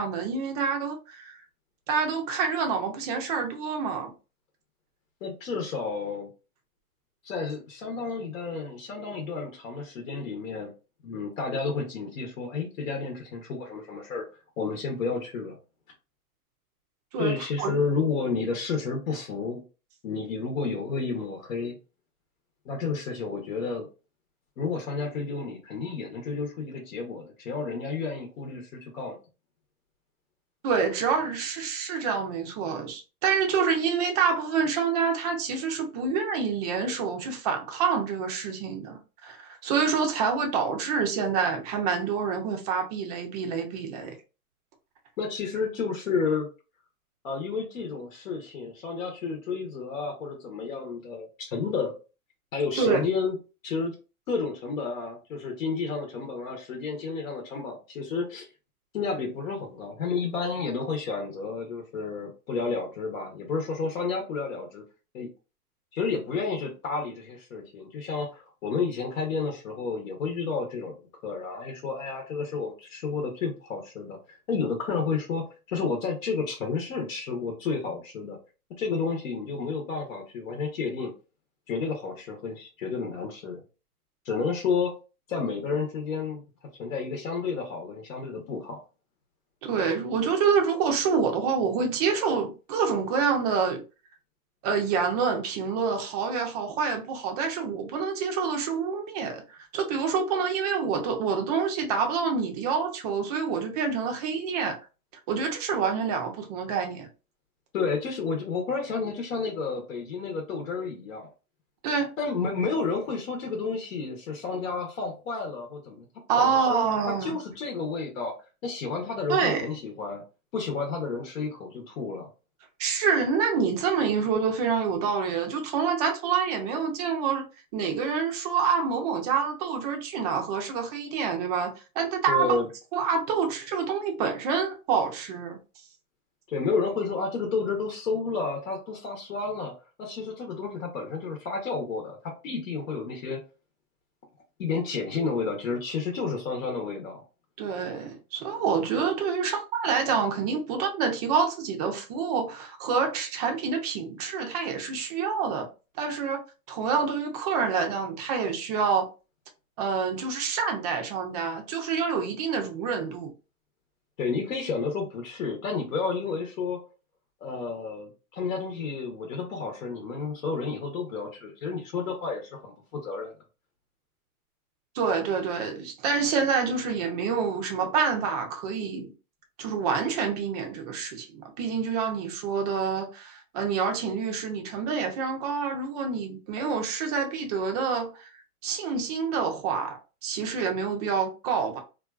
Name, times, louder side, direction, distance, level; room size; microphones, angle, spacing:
voice 1, 0.0-1.4 1.9-4.1 17.1-17.8 30.6-44.2 52.8-53.1 89.6-93.8 94.6-104.8 105.3-107.1 111.8-112.1 116.3-117.4 119.3-119.6 122.8-127.4 127.7-132.6 132.9-135.6 147.6-155.7 156.0-156.4 156.7-159.1 159.8-163.3 174.9-179.1 179.6-188.3 188.6-191.8, right 6 dB, 30° right, 0.5 m, -27 dB
voice 2, 5.2-6.3 7.2-10.7 11.0-14.2 14.6-15.6 17.2-19.6 20.0-21.8 22.6-23.9 24.6-29.2 45.2-46.5 47.2-51.9 52.5-53.4 53.6-53.9 54.3-58.5 58.9-64.8 65.1-65.3 65.9-71.0 71.2-78.4 78.8-81.1 81.7-83.6 84.2-84.9 85.3-86.4 86.8-88.8 107.7-111.3 112.2-116.1 116.4-118.3 118.6-120.2 120.5-122.3 132.3-132.7 136.5-139.7 140.0-142.2 142.4-143.4 144.6-147.2 164.2-166.8 167.4-173.3, left 4 dB, 60° left, 0.9 m, -31 dB
2.5 x 2.3 x 2.3 m
hypercardioid pair, 140°, 45 cm